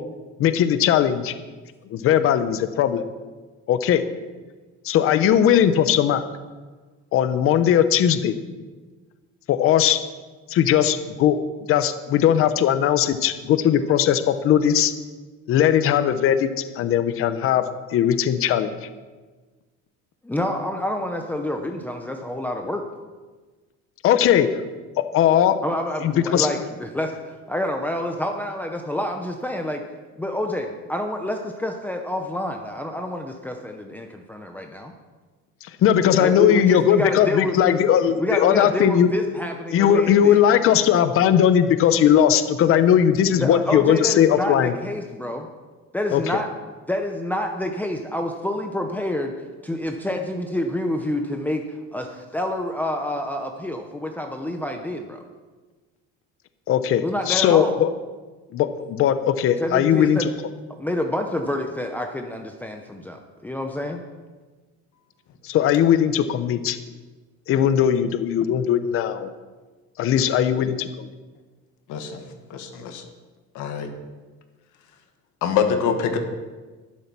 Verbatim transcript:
making the challenge verbally is a problem. Okay. So are you willing, Professor Mark, on Monday or Tuesday for us to just go, just we don't have to announce it, go through the process, upload this, let it have a verdict, and then we can have a written challenge? No, I don't want to necessarily do a written challenge. That's a whole lot of work. Okay. Or uh, I mean, because like let's I gotta write all this out now. Like that's a lot. I'm just saying, like, but O J, I don't want. Let's discuss that offline. I don't. I don't want to discuss that and confront it right now. No, because I know you, you're good. Because, because like the, uh, the other thing, you you you would like us to abandon it because you lost. Because I know you. This is what O J, you're going to say offline. That is not the case, bro. That is okay. not. That is not the case. I was fully prepared to, if ChatGPT agreed with you, to make a stellar uh, uh, appeal, for which I believe I did, bro. Okay. So, but, but okay, ChatGPT are you willing to made a bunch of verdicts that I couldn't understand from jump? You know what I'm saying? So, are you willing to commit, even though you do, you don't do it now? At least, are you willing to commit? Listen, listen, listen. All right, I'm about to go pick a.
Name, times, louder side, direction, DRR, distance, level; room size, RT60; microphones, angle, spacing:
voice 1, 0.4-1.3 1.9-3.0 3.7-4.0 4.8-6.2 7.1-8.4 9.5-10.0 10.5-11.4 11.7-14.9 15.5-16.5 16.8-17.6 17.9-18.7 24.0-24.5 25.1-25.6 26.0-26.5 35.6-39.1 39.7-44.7 46.1-46.4 56.7-57.9 58.5-60.3 65.4-66.8 67.5-69.3 70.0-71.1, left 9 dB, 45° left, 11 dB, 0.8 m, -19 dB
voice 2, 20.2-22.8 25.6-29.8 30.2-34.9 36.2-37.8 38.2-40.6 43.4-45.5 45.9-46.5 46.9-49.3 49.6-51.6 51.9-55.2 57.0-57.8 59.6-60.3 60.8-64.0, left 1 dB, 5° left, 3 dB, 0.7 m, -28 dB
voice 3, 71.9-72.2 72.5-73.0 73.5-73.9 75.4-76.2, left 7 dB, 70° left, 5 dB, 1.7 m, -24 dB
12.0 x 11.5 x 6.0 m, 1.3 s
cardioid pair, 170°, 31 cm